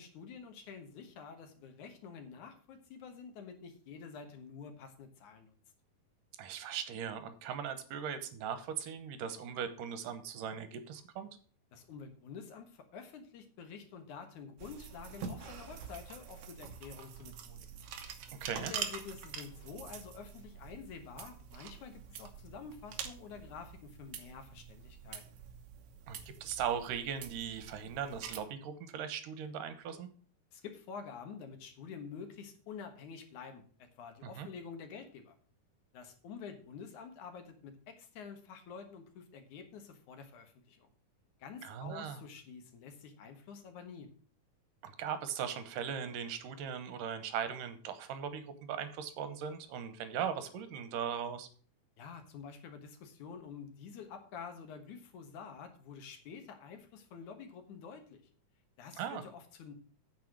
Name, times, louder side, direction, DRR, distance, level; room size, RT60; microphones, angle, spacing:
voice 1, 0.0-5.5 11.7-17.7 18.6-25.2 30.5-35.4 35.9-40.9 41.4-44.1 52.0-58.2 58.8-59.7, left 6 dB, 60° left, 6 dB, 2.4 m, -48 dB
voice 2, 6.4-11.3 18.4-18.7 26.1-30.1 34.2-34.5 41.6-42.2 44.8-51.5 59.0-59.2, right 8 dB, 70° right, 11 dB, 2.4 m, -39 dB
sound 1, 14.6-28.4, right 7 dB, 85° right, 1.3 m, -46 dB
9.2 x 6.4 x 6.1 m, 0.44 s
omnidirectional pair, 4.5 m